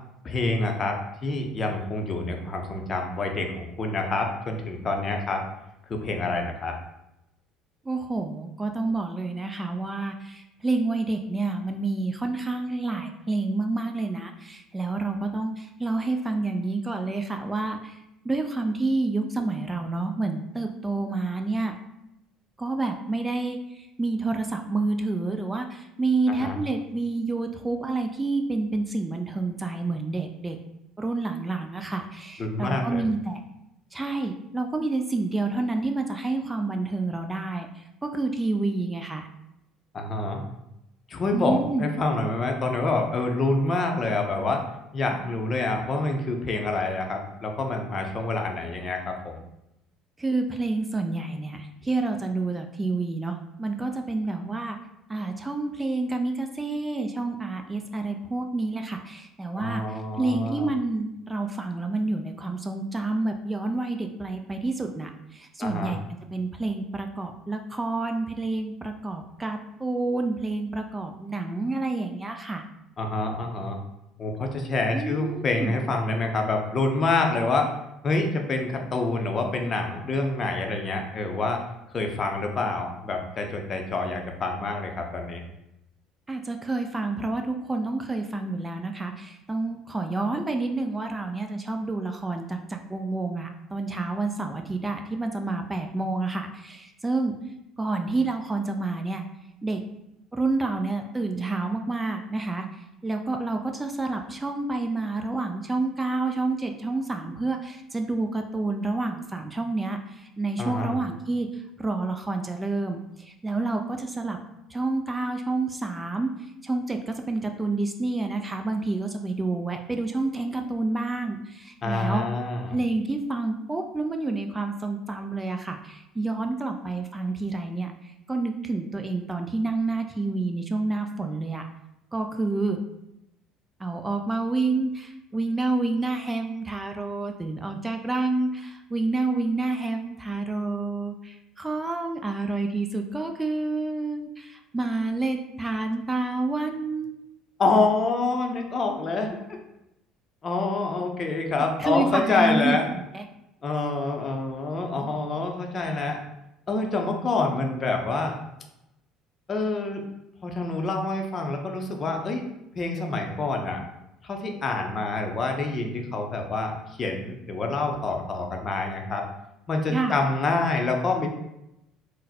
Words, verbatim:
เพลงอะครับที่ยังคงอยู่ในความทรงจำวัยเด็กของคุณนะครับจนถึงตอนเนี้ยครับคือเพลงอะไรนะครับโอ้โฮก็ต้องบอกเลยนะคะว่าเพลงวัยเด็กเนี่ยมันมีค่อนข้างหลายเพลงมากๆเลยนะแล้วเราก็ต้องเล่าให้ฟังอย่างงี้ก่อนเลยค่ะว่าด้วยความที่ยุคสมัยเราเนาะเหมือนเติบโตมาเนี่ยก็แบบไม่ได้มีโทรศัพท์มือถือหรือว่ามีอะฮะแท็บเล็ตมียูทูบอะไรที่เป็นเป็นสิ่งบันเทิงใจเหมือนเด็กๆรุ่นหลังๆอะค่ะหลุดเราก็มากเลยมีแต่ ใช่เราก็มีแต่สิ่งเดียวเท่านั้นที่มันจะให้ความบันเทิงเราได้ก็คือทีวีไงคะอะฮะช่วยอืบอกให้มฟังหน่อยได้ไหมตอนนั้นแบบเออลุ้นมากเลยอะแบบว่าอยากรู้เลยอะว่ามันคือเพลงอะไรอะครับแล้วก็มันมาช่วงเวลาไหนอย่างเงี้ยครับผมคือเพลงส่วนใหญ่เนี่ยที่เราจะดูจากทีวีเนาะมันก็จะเป็นแบบว่าอ่าช่องเพลง Kamikaze ช่อง อาร์ เอส อะไรพวกนี้แหละค่ะแต่อ๋ว่าเพลองที่มันเราฟังแล้วมันอยู่ในความทรงจำแบบย้อนวัยเด็กไปไปที่สุดน่ะส่อะฮะวนใหญ่มันจะเป็นเพลงประกอบละครเพลงประกอบการ์ตูนเพลงประกอบหนังอะไรอย่างเงี้ยค่ะอะฮะๆโอ้โฮพอจะแชร์อืชื่อเพลงให้ม ฟังได้ไหมครับแบบลุ้นมากเลยว่าเฮ้ยจะเป็นการ์ตูนหรือว่าเป็นหนังเรื่องไหนอะไรเงี้ยเออว่าเคยฟังหรือเปล่าแบบใจจดใจจ่ออยากจะฟังมากเลยครับตอนนี้อาจจะเคยฟังเพราะว่าทุกคนต้องเคยฟังอยู่แล้วนะคะต้องขอย้อนไปนิดหนึ่งว่าเราเนี่ยจะชอบดูละครจักรๆวงศ์ๆอะตอนเช้าวันเสาร์อาทิตย์อะที่มันจะมาแปดโมงอะค่ะซึ่งก่อนที่ละครจะมาเนี่ยเด็กรุ่นเราเนี่ยตื่นเช้ามากๆนะคะแล้วก็เราก็จะสลับช่องไปมาระหว่างช่องเก้าช่องเจ็ดช่องสามเพื่อจะดูการ์ตูนระหว่างสามช่องเนี้ยในอะช่วงระหว่างฮะที่รอละครจะเริ่ม แล้วเราก็จะสลับช่องเก้าช่องสามช่องเจ็ดก็จะเป็นการ์ตูนดิสนีย์อะนะคะบางทีก็จะไปดูแวะไปดูช่องแก๊งการ์ตูนบ้างอแล้วาเพลงที่ฟังปุ๊บแล้วมันอยู่ในความทรงจำเลยอะค่ะย้อนกลับไปฟังทีไรเนี่ยก็นึกถึงตัวเองตอนที่นั่งหน้าทีวีในช่วงหน้าฝนเลยอะก็คือเอาออกมาวิ่งวิ่งหน้าวิ่งหน้าแฮมทาโร่ตื่นออกจากรังวิ่งหน้าวิ่งหน้าแฮมทาโร่ ของอร่อยที่สุดก็คือเมล็ดทานตะวันอ๋อนึกออกแล้วอ๋อโอเคครับอ๋อเข้าใจเคยฟังแนวนี้แล้วไหมเออๆอ๋อเข้าใจแล้วเออแต่เมื่อก่อนมันแบบว่าเออพอทางนู้นเล่าให้ฟังแล้วก็รู้สึกว่าเฮ้ยเพลงสมัยก่อนน่ะเท่าที่อ่านมาหรือว่าได้ยินที่เขาแบบว่าเขียนหรือว่าเล่าต่อๆกันมาอย่างเงี้ยครับมันจะค่ะจำง่ายแล้วก็มี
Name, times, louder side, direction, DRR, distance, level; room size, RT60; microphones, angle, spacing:
voice 1, 0.2-5.4 5.9-6.8 26.4-26.6 32.4-33.0 39.9-40.4 41.1-44.6 44.9-49.4 59.6-60.7 65.6-65.9 73.0-73.8 74.2-77.7 78.0-81.6 81.9-85.4 110.6-110.9 121.8-122.8 147.6-149.6 150.4-152.9 153.6-156.2 156.7-158.4 159.5-160.0 160.4-162.4 162.7-163.8 164.2-169.2 169.7-171.3, left 3 dB, 40° left, 3 dB, 0.6 m, -27 dB
voice 2, 7.9-21.7 22.6-30.6 31.0-33.4 33.9-39.3 41.3-41.8 50.2-54.8 55.1-59.8 60.2-72.6 74.9-75.7 86.3-97.3 97.8-99.2 99.6-99.8 100.3-114.4 114.7-116.3 116.6-122.2 122.7-131.6 132.1-132.8 133.8-147.2 151.8-153.3 169.9-170.2, right 3 dB, 20° right, 4 dB, 0.4 m, -29 dB
3.8 x 2.1 x 2.7 m, 0.87 s
hypercardioid pair, 70°, 0 cm